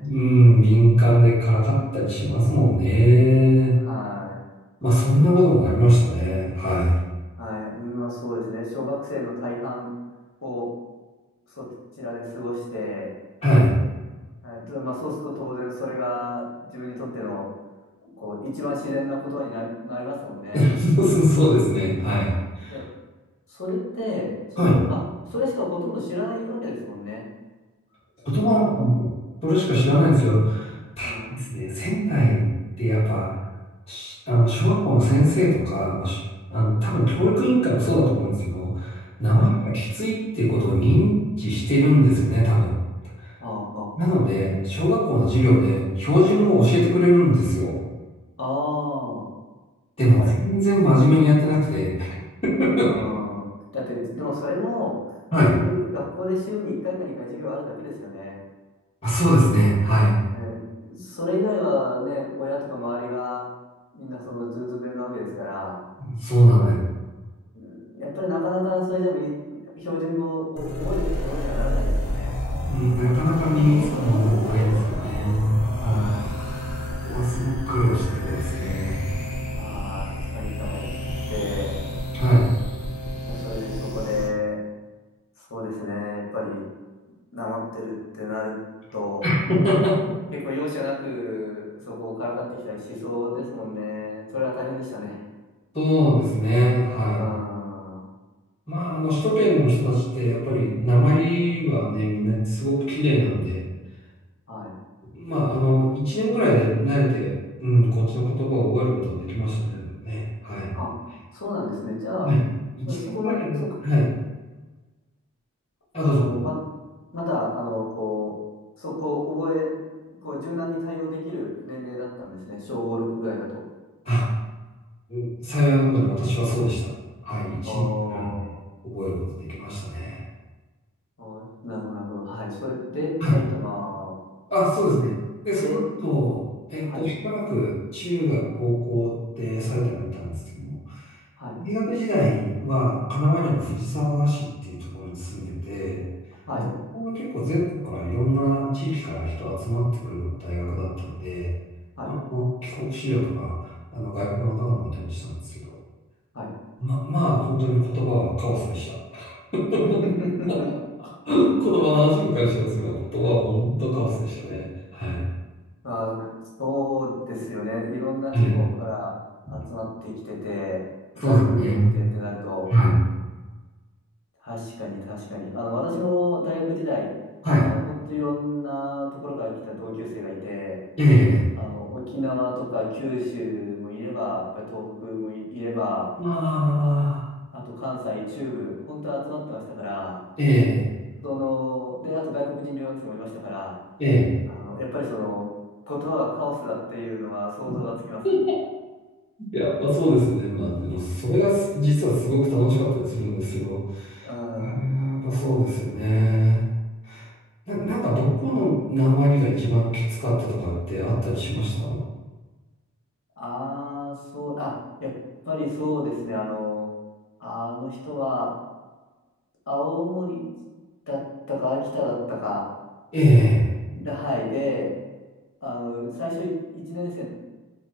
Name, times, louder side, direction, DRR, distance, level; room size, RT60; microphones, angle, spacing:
voice 1, 0.0-3.8 4.8-7.0 13.4-13.7 20.5-22.8 24.6-24.8 28.2-29.1 29.4-32.4 32.8-33.4 33.9-36.2 36.5-42.8 44.0-47.8 50.0-52.1 52.4-52.9 55.3-55.5 59.0-60.1 66.0-66.8 72.7-76.0 77.0-79.0 82.1-82.5 89.2-90.1 95.7-97.2 98.7-103.6 105.1-107.3 107.6-110.7 112.2-112.4 112.7-114.1 115.9-116.2 124.1-124.3 125.1-126.9 127.2-128.3 128.8-130.2 133.2-133.4 134.5-135.1 135.4-136.4 136.7-140.8 141.6-146.0 146.9-151.5 152.1-155.4 155.6-155.7 156.8-160.0 160.5-160.6 161.2-164.7 164.9-165.2 168.3-168.6 169.5-169.6 171.2-171.9 172.7-173.0 177.4-177.7 181.0-181.4 186.2-187.3 190.4-190.9 194.0-194.3 198.2-198.5 199.5-204.3 204.6-206.6 207.1-207.3 207.7-212.0 223.1-223.7, equal, 25° left, -7 dB, 1.0 m, -21 dB
voice 2, 3.8-4.4 7.4-9.9 10.4-10.7 11.6-11.7 12.0-13.1 14.4-17.5 18.0-20.7 22.7-22.8 23.5-25.0 25.3-27.2 28.4-28.8 31.0-31.4 39.3-39.5 43.4-44.1 48.4-49.3 50.1-50.3 52.8-53.5 53.7-55.0 55.5-58.4 60.3-60.6 60.9-63.4 63.9-65.8 66.6-66.7 67.5-72.3 75.6-76.4 79.5-80.9 81.3-81.8 83.3-84.6 85.5-86.7 87.3-88.5 88.9-89.2 90.3-95.2 97.1-98.1 104.5-104.7 110.7-110.9 111.3-112.3 112.8-113.7 116.0-116.6 117.1-118.3 118.8-119.7 120.1-123.6 127.6-128.6 131.2-134.1 134.7-134.9 135.6-135.8 136.8-137.1 141.4-141.6 146.5-146.7 152.0-152.1 156.3-156.5 160.0-160.7 165.8-166.3 166.6-169.1 169.5-170.8 171.2-172.7 174.4-177.1 177.6-180.8 181.6-186.1 187.5-190.2 191.2-193.8 194.5-195.5 195.9-198.2 204.2-204.9 213.4-214.7 215.0-215.1 215.5-216.9 217.4-218.5 219.7-220.5 221.1-221.2 221.5-222.6 223.9-224.9 225.6-227.3, left 2 dB, 60° left, -3 dB, 0.9 m, -29 dB
sound 1, 70.6-84.3, left 1 dB, 80° left, 0.6 m, -29 dB
3.0 x 2.2 x 3.8 m, 1.2 s
head